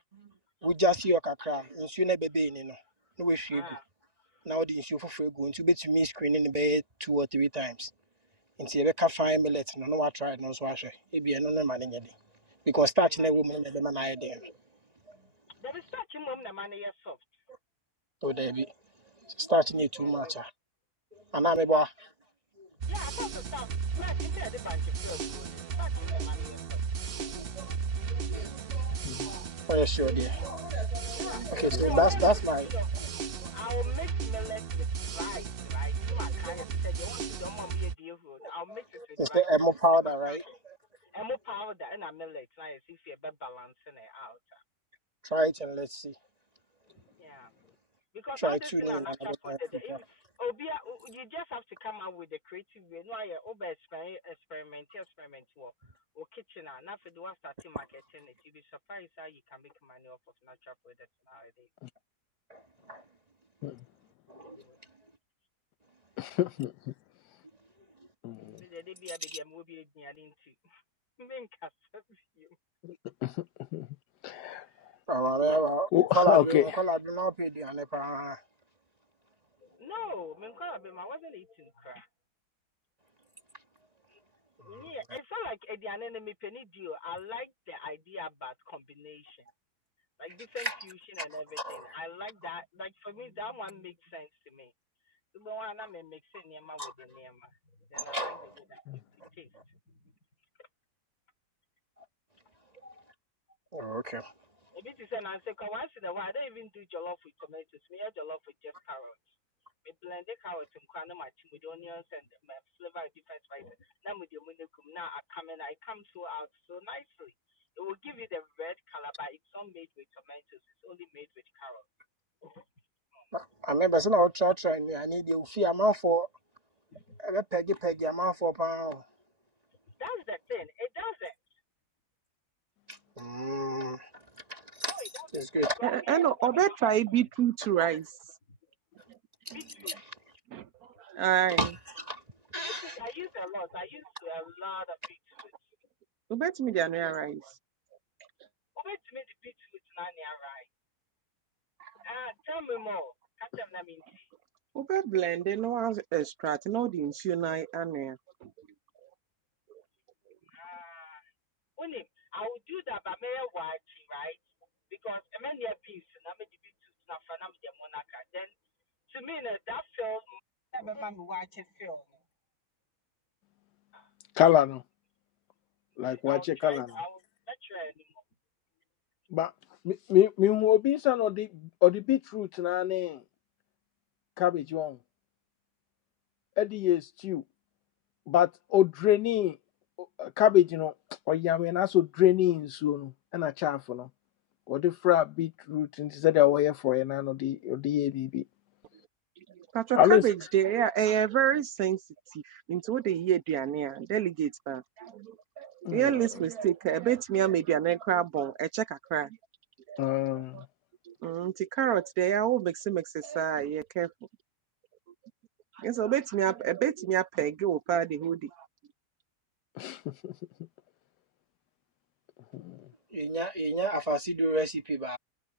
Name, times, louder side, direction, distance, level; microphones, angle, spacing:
voice 1, 0.6-2.8 3.2-3.8 4.4-7.9 8.6-12.1 12.7-14.5 18.2-18.7 19.4-20.5 21.3-21.9 22.6-22.7 27.3-27.7 28.1-32.7 33.4-33.5 38.4-38.5 38.9-40.4 45.3-46.1 48.4-49.1 49.5-49.6 49.9-50.0 62.5-62.6 62.9-63.0 64.3-64.6 75.1-78.4 84.7-84.8 90.6-90.7 91.6-91.8 96.8-96.9 97.9-98.5 102.8-102.9 103.7-104.3 123.3-126.3 127.2-129.0 132.9-134.1 134.5-134.9 135.3-135.8 139.5-139.6 139.9-140.0 141.6-141.7 142.0-142.2 142.5-143.0 223.1-225.2, right 1 dB, 25° right, 1.4 m, -28 dB
voice 2, 3.5-3.8 13.0-13.3 15.1-15.3 15.6-17.2 20.0-20.3 21.5-21.8 22.9-26.8 31.1-32.9 33.5-39.5 39.9-40.5 41.1-44.6 47.2-47.5 48.1-55.7 56.2-58.6 58.9-60.2 60.4-61.0 61.3-61.7 64.5-64.8 68.6-70.8 71.2-72.0 72.4-72.6 79.6-82.1 84.6-89.5 90.2-94.7 95.3-97.5 97.9-99.0 99.3-99.5 99.9-100.0 104.7-107.6 107.9-109.1 109.9-113.8 114.0-117.3 117.8-121.3 121.5-121.8 122.4-122.6 123.1-123.2 126.9-127.2 130.0-131.3 134.9-135.5 135.8-136.8 137.1-137.2 138.5-138.6 139.5-140.0 142.6-145.5 148.8-150.7 152.0-154.3 160.5-161.3 161.8-162.1 162.3-164.4 165.0-166.4 167.1-168.5 169.1-170.4 170.7-172.2 173.9-174.1 176.3-177.2 177.5-178.1, left 2 dB, 60° left, 3.9 m, -41 dB
sound 1, 22.8-38.0, right 6 dB, 50° right, 0.7 m, -33 dB
voice 3, 31.7-32.0 61.8-61.9 63.6-63.8 66.2-66.7 68.2-68.5 72.8-72.9 73.2-73.4 73.7-73.9 74.2-74.7 75.9-76.7 98.9-99.0 174.4-174.8 176.0-176.9 179.3-179.5 179.8-181.5 181.8-183.2 184.4-185.0 186.6-187.4 188.3-189.6 190.2-190.9 191.3-194.1 194.7-198.4 200.0-200.2 205.8-206.3 210.0-210.6 219.8-220.3 222.5-222.8, left 12 dB, 80° left, 1.2 m, -25 dB
voice 4, 135.8-138.1 140.5-141.7 146.3-147.5 151.8-151.9 154.7-158.5 199.7-202.0 202.3-209.3 209.9-210.0 210.3-210.6 211.1-214.1 215.8-218.5, right 10 dB, 70° right, 1.0 m, -28 dB
omnidirectional pair, 1.8 m